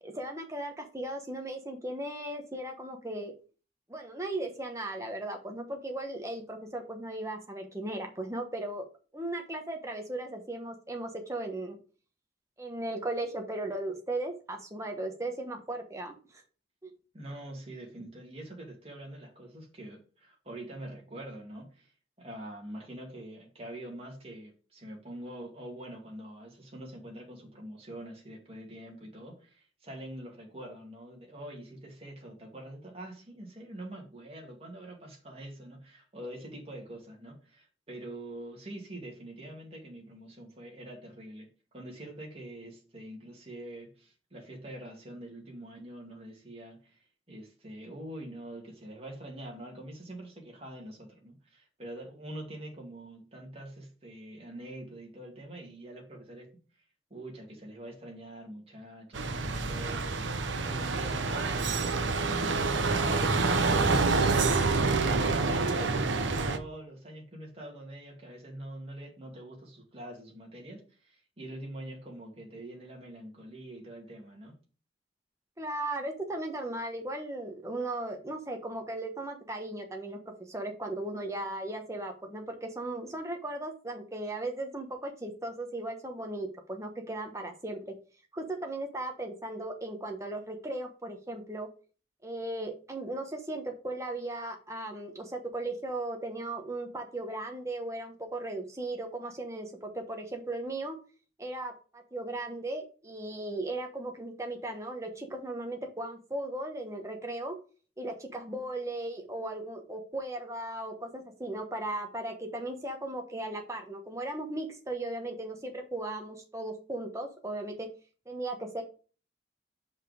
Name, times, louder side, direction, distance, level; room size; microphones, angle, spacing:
voice 1, 0.0-3.3 3.9-8.8 9.1-11.8 12.6-16.4 16.8-16.9 75.6-80.2 80.5-87.8 88.3-91.7 92.2-101.0 101.4-107.6 108.0-117.9 118.3-118.8, right 1 dB, 15° right, 1.1 m, -37 dB
voice 2, 17.1-21.9 22.2-56.5 57.1-64.5 65.0-74.6, right 1 dB, 30° right, 2.3 m, -44 dB
sound 1, 59.1-66.6, right 3 dB, 90° right, 0.8 m, -27 dB
5.6 x 5.1 x 5.0 m
head